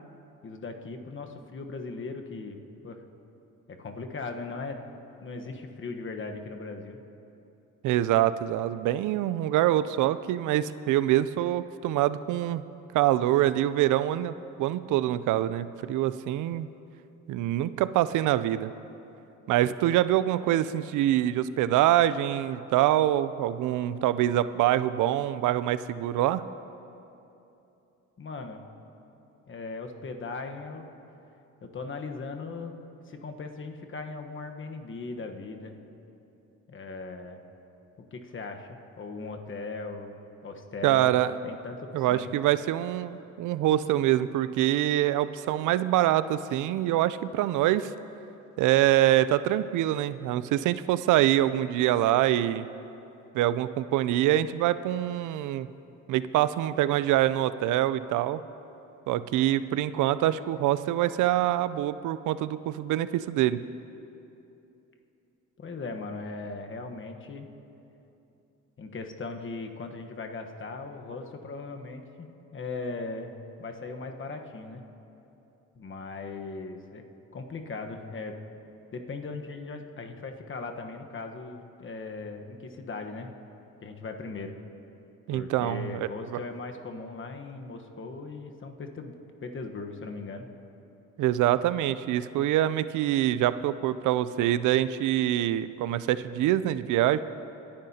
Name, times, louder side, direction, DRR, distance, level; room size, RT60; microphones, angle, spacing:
voice 1, 0.4-2.6 2.8-3.0 3.7-4.8 5.2-7.0 28.2-28.7 29.5-30.9 31.6-32.7 33.1-35.8 36.7-37.4 38.0-41.1 41.4-42.3 65.6-67.5 68.8-74.8 75.7-77.0 77.3-78.4 78.9-83.3 83.8-84.6 85.3-89.1 89.4-90.5, left 3 dB, 40° left, 4 dB, 1.2 m, -38 dB
voice 2, 7.8-12.6 12.9-14.3 14.6-16.7 17.3-18.7 19.5-26.4 40.8-41.3 41.9-47.9 48.6-52.7 53.3-55.7 56.1-58.4 59.1-63.6 85.3-86.4 91.2-97.2, right 13 dB, 80° right, 15 dB, 0.4 m, -25 dB
25.5 x 10.5 x 2.8 m, 2.9 s
cardioid pair, 90°, 30 cm